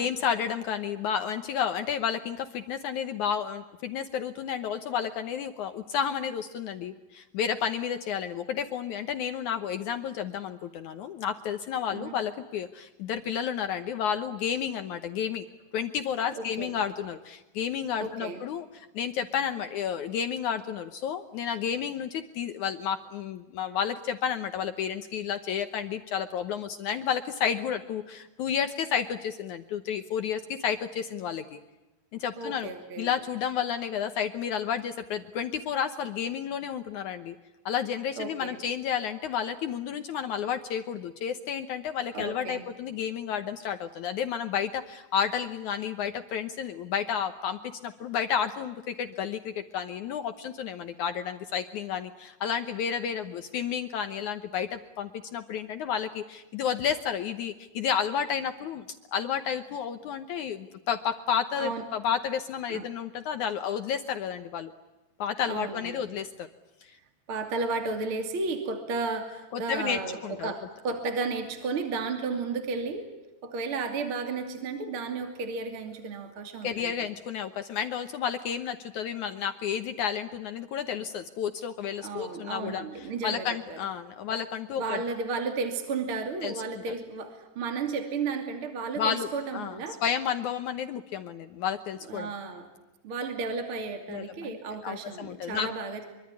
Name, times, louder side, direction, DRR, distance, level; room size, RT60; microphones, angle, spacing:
voice 1, 0.0-15.5 15.7-31.6 32.1-37.4 37.7-58.9 59.1-64.7 65.2-66.5 66.8-67.0 69.5-70.5 76.6-85.0 86.4-86.5 89.0-92.3 94.1-94.6 94.8-95.7, left 8 dB, 65° left, 8 dB, 2.2 m, -31 dB
voice 2, 16.3-16.7 18.0-18.4 32.4-33.1 38.2-38.6 42.1-42.6 61.6-61.8 62.7-62.9 65.5-66.0 67.3-73.1 73.4-77.1 82.0-83.8 84.8-90.0 92.0-92.7 93.0-96.0, right 4 dB, 40° right, 6 dB, 3.3 m, -33 dB
25.0 x 24.5 x 9.7 m, 1.0 s
omnidirectional pair, 4.1 m